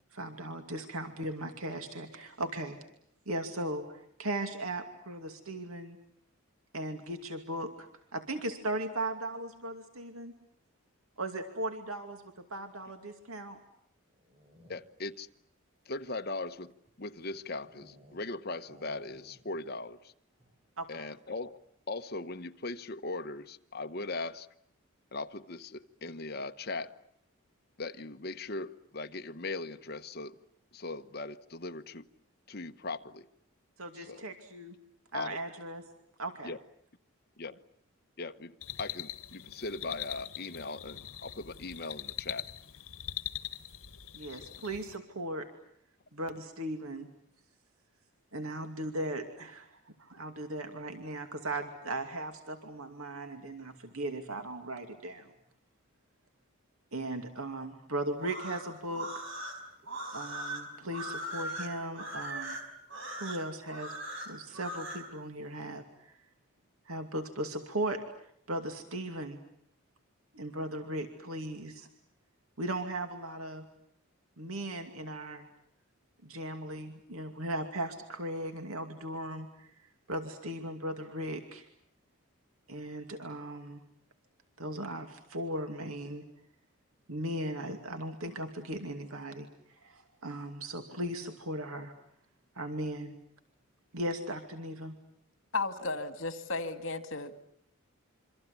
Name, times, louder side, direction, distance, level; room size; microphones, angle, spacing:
voice 1, 0.1-2.8 3.3-6.0 6.7-10.3 11.2-12.2 12.5-13.6 20.8-21.1 33.8-34.7 35.1-35.8 36.2-36.5 44.1-45.5 46.1-47.1 48.3-55.3 56.9-59.2 60.1-62.6 63.2-63.9 64.3-66.1 66.9-68.0 68.5-69.4 70.3-71.9 72.6-73.7 74.4-75.5 76.2-79.7 80.1-81.7 82.7-83.8 84.6-86.2 87.1-89.5 89.8-91.9 92.6-93.2 93.9-95.0, right 1 dB, 80° right, 2.5 m, -37 dB
sound 1, 14.1-15.1 15.8-18.3 18.6-19.7 20.0-20.1 20.3-20.7, equal, 30° right, 4.8 m, -60 dB
voice 2, 14.7-15.3 15.9-16.7 17.0-20.1 20.9-21.6 21.9-24.5 25.1-26.9 27.8-30.3 30.7-32.0 32.5-33.2 33.9-34.3 35.1-35.4 36.4-36.6 37.4-37.6 38.2-42.4 44.3-44.5, left 3 dB, 45° left, 1.1 m, -39 dB
sound 2, 38.6-45.0, left 12 dB, 80° left, 1.4 m, -42 dB
sound 3, 58.2-65.1, right 1 dB, 60° right, 4.9 m, -39 dB
voice 3, 95.5-97.3, left 3 dB, 65° left, 2.1 m, -34 dB
27.5 x 25.0 x 8.4 m
head